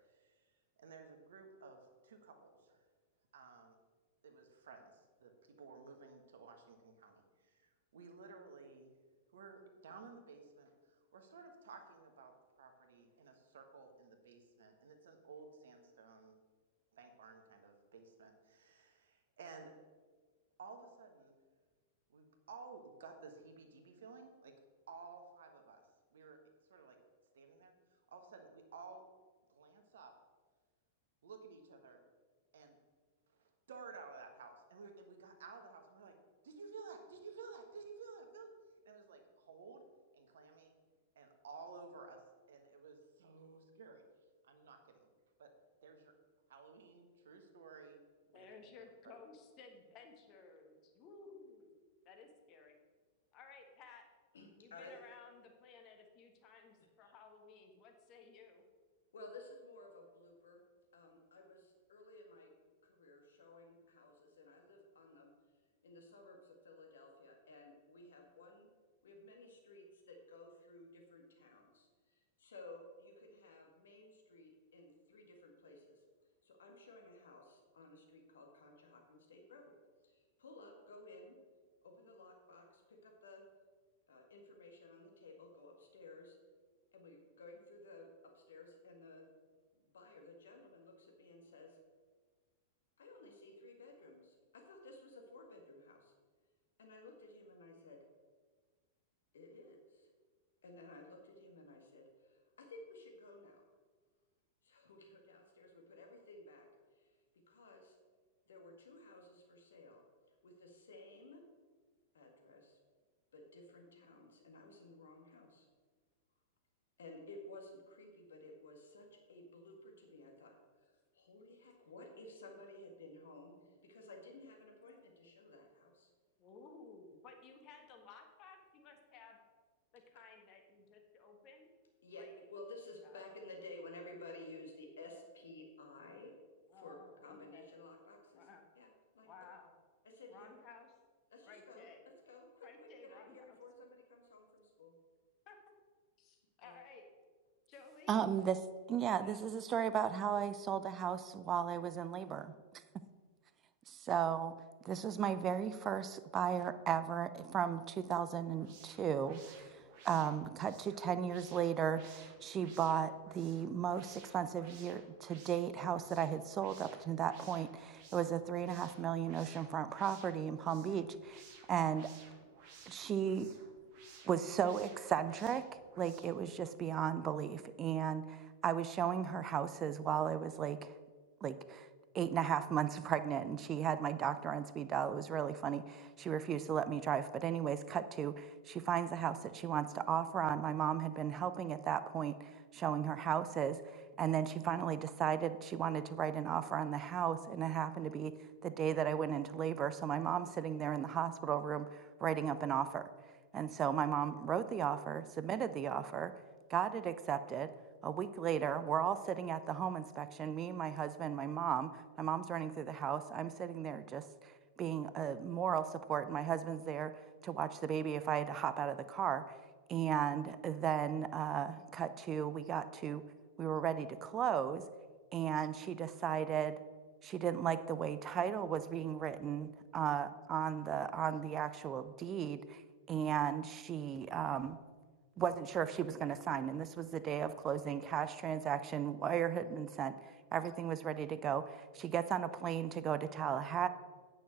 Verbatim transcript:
And there's a group of two couples. Um, it was friends. The people were moving to Washington County. We literally were down in the basement. We're sort of talking about the property in a circle in the basement, and it's an old sandstone bank barn kind of basement. And all of a sudden, we all got this heebie-jeebie feeling, like all five of us. We were sort of like standing there. All of a sudden, we all glance up, look at each other, and dart out of that house. And we, we got out of the house, and we're like, did you feel that? Did you feel that? Did you feel that? And it was like cold and clammy and all over us, and it was so scary. I'm not kidding. But there's your Halloween true story. There's your ghost adventures. Woo! That is scary. All right, Pat, you've been right. around the planet a few times for Halloween. What say you? Well, this is more of a blooper. Um, I was early in my career showing houses, and I live on the in the suburbs of Philadelphia, and we have one. We have many streets that go through different towns. So you could have Main Street in three different places. So I'm showing a house on a street called Conshohocken State Road. Pull up, go in, open the lockbox, pick up the uh, information on the table, go upstairs, and we're going through the upstairs, and the buyer, the gentleman, looks at me and says, I only see three bedrooms. I thought this was a four-bedroom house. And I looked at him and I said, it is. And then I looked at him and I said, I think we should go now. So we go downstairs, we put everything back, because there were two houses for sale with the same address, but different towns, and I was in the wrong house. And it wasn't creepy, but it was such a blooper to me. I thought, holy heck, what if somebody had been home? Because I didn't have an appointment to show that house. Ooh, but you had the lockbox? You must have the kind that you just open? Yeah, like, well, this is back in the day when everybody used the S P I for oh, combination okay. lockboxes. Wow. Yeah, like wow. That. I said, wrong yeah, house, let's right just go. Day. Let's go. Right day, wrong house. Before somebody comes home from school. All right. Jolie? Um, this, yeah, this is a story about how I sold a house while I was in labor. So this was my very first buyer ever from two thousand two. Um, cut to ten years later, she bought the most expensive year-to-date house that I had sold up to that point. It was a three and a half million oceanfront property in Palm Beach, and she was so eccentric, like it was just beyond belief. And I was showing her houses while I was like, like. eight and a half months pregnant, and she had my doctor on speed dial. It was really funny. She refused to let me drive. But anyways, cut to, she finds a house that she wants to offer on. My mom had been helping at that point, showing her houses. And then she finally decided she wanted to write an offer on the house, and it happened to be the day that I went into labor. So my mom's sitting there in the hospital room writing up an offer. And so my mom wrote the offer, submitted the offer, got it accepted. A week later, we're all sitting at the home inspection, me, my husband, my mom. My mom's running through the house. I'm sitting there just being a moral support. My husband's there to watch the baby if I had to hop out of the car. And then uh, cut to, we got to, we were ready to close, and she decided she didn't like the way title was being written uh, on the on the actual deed, and she um, wasn't sure if she was going to sign. And this was the day of closing, cash transaction, wire had been sent, everything was ready to go. She gets on a plane to go to Tallahassee.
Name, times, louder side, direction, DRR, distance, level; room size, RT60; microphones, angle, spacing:
voice 1, 0.1-0.4 0.8-2.9 3.3-3.8 4.2-8.9 9.3-12.3 12.6-16.3 16.9-19.7 20.6-21.4 22.1-24.5 24.9-25.8 26.1-26.4 26.7-27.0 27.3-27.7 28.1-29.0 29.5-30.1 31.2-32.0 32.5-32.8 33.3-36.1 36.4-38.5 38.8-39.8 40.1-40.7 41.1-42.2 42.5-44.0 44.4-45.1 45.4-45.5 45.8-46.1 46.5-48.0 48.3-48.7, right 5 dB, 65° right, 5 dB, 1.4 m, -54 dB
voice 2, 48.3-51.8 52.0-52.8 53.3-54.0 54.5-58.6 126.4-129.4 129.9-131.7 132.2-132.3 133.1-133.3 136.7-137.7 138.3-138.6 139.2-139.7 140.3-140.9 141.4-142.0 142.6-143.6 145.5-145.7 146.2-147.0 147.7-148.3 149.2-149.5, left 4 dB, 35° left, 4 dB, 1.5 m, -57 dB
voice 3, 54.3-55.1 57.0-57.1 59.1-60.6 60.9-62.5 62.8-65.3 65.8-68.7 69.0-76.0 76.4-79.6 80.0-81.4 81.8-83.4 84.1-86.4 86.9-89.3 89.9-91.8 93.0-96.1 96.8-98.0 99.3-100.1 100.6-103.6 104.6-108.0 108.5-110.0 110.4-111.4 112.1-112.8 113.3-115.7 117.0-120.5 120.8-126.1 132.0-136.3 136.7-138.5 138.8-139.3 140.0-140.5 141.3-144.9 146.6-146.8, left 2 dB, 65° left, 2 dB, 1.8 m, -55 dB
voice 4, 148.1-148.6 148.9-152.8 153.9-154.6 154.8-159.6 160.0-171.4 171.7-172.1 172.9-173.5 174.2-175.7 176.0-180.9 181.4-181.9 182.1-198.3 198.6-203.1 203.5-206.3 206.7-207.7 208.0-217.2 217.4-219.4 219.9-223.2 223.6-224.8 225.3-226.8 227.2-232.8 233.1-234.8 235.4-240.1 240.5-243.9, right 9 dB, 25° right, 13 dB, 0.5 m, -35 dB
sound 1, 158.4-176.5, right 6 dB, 45° right, 1.5 m, -59 dB
9.1 x 6.3 x 6.4 m, 1.4 s
figure-of-eight pair, 95°, 0 cm